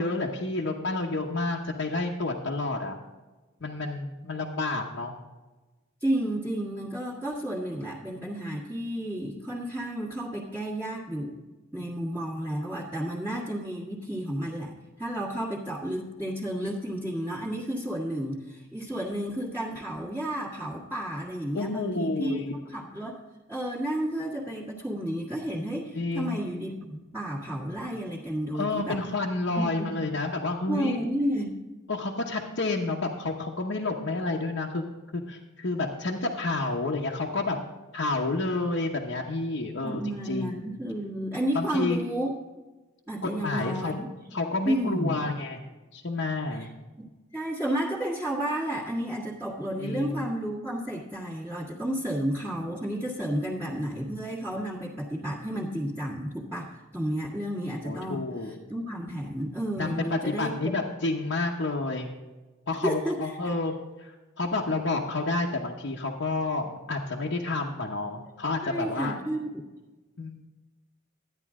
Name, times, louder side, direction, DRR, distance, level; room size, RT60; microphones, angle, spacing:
voice 1, 0.0-3.0 3.6-5.1 21.5-22.5 26.0-26.4 28.6-31.0 31.9-34.8 35.1-37.6 37.9-40.6 41.5-42.0 43.2-43.9 44.3-45.6 45.9-46.7 49.8-50.2 57.8-58.5 59.8-62.1 62.7-63.7 64.0-69.1 70.2-70.4, left 2 dB, 60° left, -2 dB, 1.0 m, -30 dB
voice 2, 6.0-11.3 11.7-22.4 22.7-23.2 23.5-29.0 29.6-29.7 30.7-31.5 39.8-42.4 43.1-44.1 44.6-45.2 46.5-46.7 47.0-60.7 62.8-63.5 68.6-69.6, right 1 dB, 10° right, -8 dB, 1.5 m, -32 dB
13.0 x 10.0 x 3.7 m, 1.2 s
head